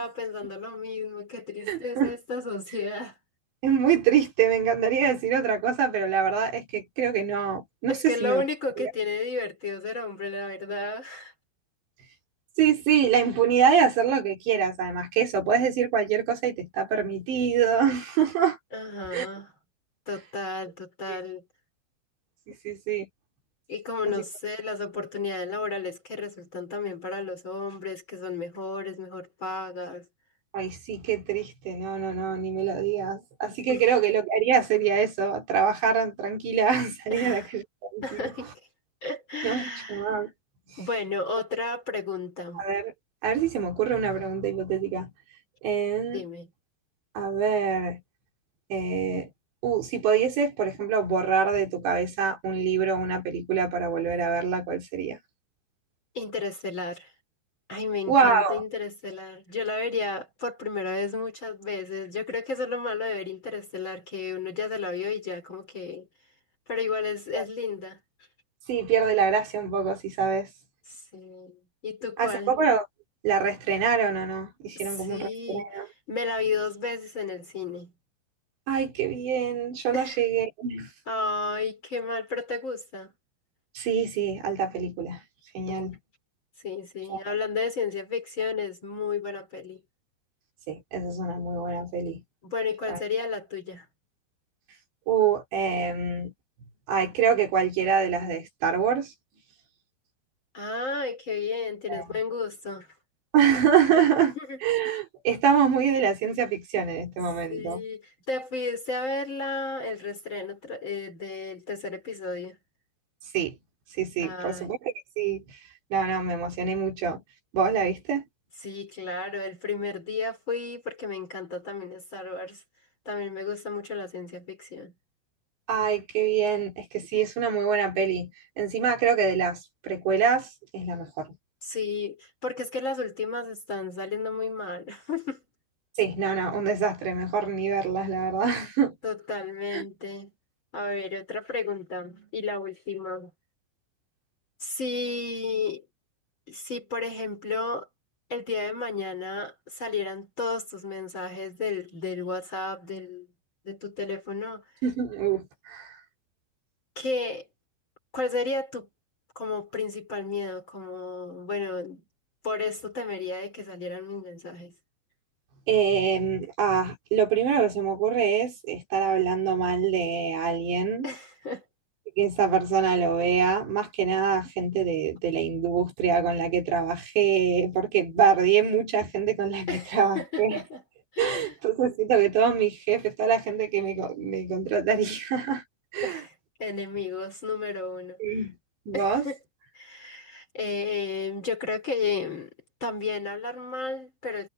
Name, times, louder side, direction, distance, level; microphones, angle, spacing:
voice 1, 0.0-3.1 7.9-11.3 18.7-19.5 20.1-21.4 23.7-30.1 33.7-33.8 37.1-37.5 38.0-38.5 39.0-40.2 40.8-42.6 46.1-46.5 56.1-57.1 57.7-66.1 66.7-68.0 71.1-72.6 74.8-75.7 76.1-77.9 79.9-80.2 81.1-83.1 85.7-85.9 86.6-89.8 92.4-93.9 100.5-102.9 104.4-104.6 107.5-108.0 108.3-112.6 114.2-114.7 118.6-122.6 123.1-124.9 131.6-135.4 139.0-140.3 140.7-143.3 144.6-145.8 146.5-147.9 148.3-153.3 153.7-154.6 157.0-157.5 158.1-158.9 159.4-162.0 162.4-164.7 171.0-171.6 179.7-180.8 181.1-181.5 186.0-186.3 186.6-188.2 188.9-189.4 189.7-192.5 192.8-194.5, left 4 dB, 30° left, 3.5 m, -32 dB
voice 2, 1.6-2.1 3.6-8.4 8.8-8.9 12.6-18.6 19.1-19.3 21.1-21.2 22.6-23.1 24.1-24.2 30.5-38.3 39.4-40.3 40.7-40.9 42.6-42.9 43.2-45.1 45.6-46.2 47.1-48.0 48.7-49.3 49.6-55.2 58.1-58.6 67.3-67.4 68.7-70.5 72.2-72.9 73.2-75.9 78.7-80.9 83.8-85.2 85.5-86.0 87.1-87.2 90.7-92.2 92.9-93.0 95.1-96.3 96.9-99.1 101.9-102.0 103.3-104.4 104.6-107.8 113.3-113.6 113.9-115.4 115.9-117.2 117.5-118.2 125.7-128.3 128.6-130.5 130.7-131.3 136.0-138.9 139.7-139.9 154.8-156.0 165.7-171.1 172.2-180.6 181.2-185.6 185.9-186.2 188.2-188.6 188.9-189.3, right 7 dB, 75° right, 6.5 m, -25 dB
omnidirectional pair, 5.2 m